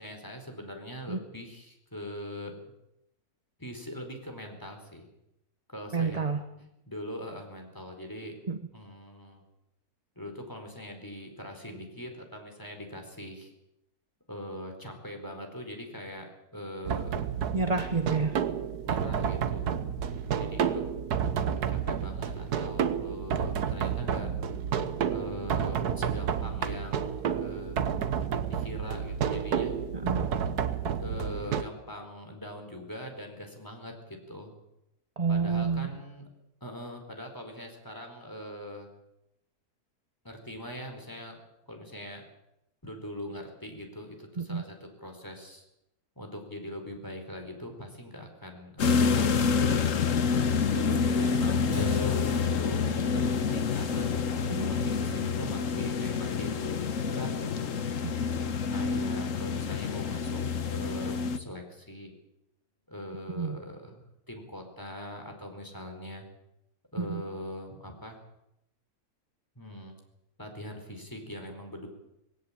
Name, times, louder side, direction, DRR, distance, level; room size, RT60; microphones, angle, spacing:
voice 1, 0.0-2.5 3.6-5.1 5.7-6.2 6.6-8.3 8.7-9.4 10.2-13.5 14.3-17.5 18.6-19.7 20.4-20.9 21.7-24.3 25.1-27.8 28.4-29.7 30.9-34.5 35.3-36.3 36.6-38.9 40.2-41.4 41.7-42.3 42.8-45.6 46.2-49.9 50.7-54.1 54.7-57.8 58.7-60.4 60.7-62.1 62.9-66.2 66.9-68.2 69.6-69.9 70.4-71.9, equal, 10° left, 3 dB, 4.5 m, -42 dB
voice 2, 5.9-6.4 8.5-8.6 17.5-18.4 29.9-30.3 35.2-36.0 44.4-44.6 54.5-54.7 58.0-58.1 63.3-63.6 67.0-67.2, right 4 dB, 25° right, 8 dB, 1.1 m, -29 dB
sound 1, 16.9-31.6, right 7 dB, 85° right, 1.7 m, -30 dB
sound 2, 48.8-61.4, left 5 dB, 60° left, 1.4 m, -28 dB
Keyboard (musical), 51.7-56.8, left 3 dB, 30° left, 5.2 m, -42 dB
20.0 x 17.5 x 8.8 m, 0.84 s
omnidirectional pair, 1.6 m